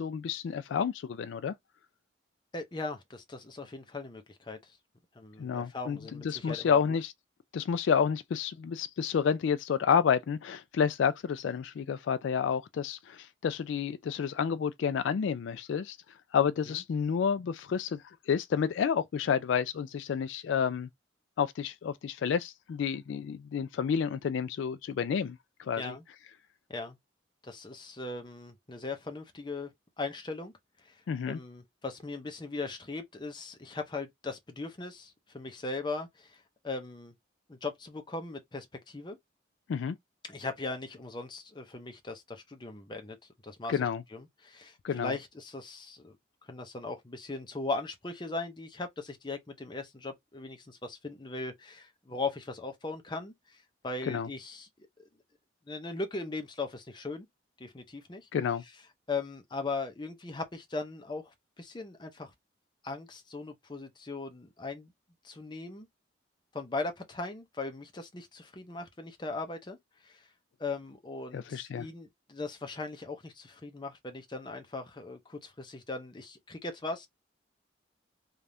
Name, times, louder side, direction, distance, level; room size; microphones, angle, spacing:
voice 1, 0.0-1.5 5.4-7.1 7.5-16.0 16.3-20.9 21.4-25.9 31.1-31.4 39.7-40.0 43.7-44.0 44.8-45.1 54.1-54.3 58.3-58.6 71.3-71.9, left 7 dB, 75° left, 0.3 m, -30 dB
voice 2, 2.5-4.6 5.2-6.8 16.7-16.8 25.8-26.0 26.7-27.0 27.4-29.7 30.0-30.5 30.8-30.9 31.3-37.1 37.5-39.2 40.3-43.2 43.4-43.7 44.1-46.2 46.5-54.7 55.7-57.3 57.6-58.3 59.1-62.3 62.8-64.9 65.2-65.9 66.5-69.8 70.0-70.2 70.6-77.1, left 3 dB, 25° left, 0.6 m, -39 dB
3.3 x 2.4 x 2.6 m
head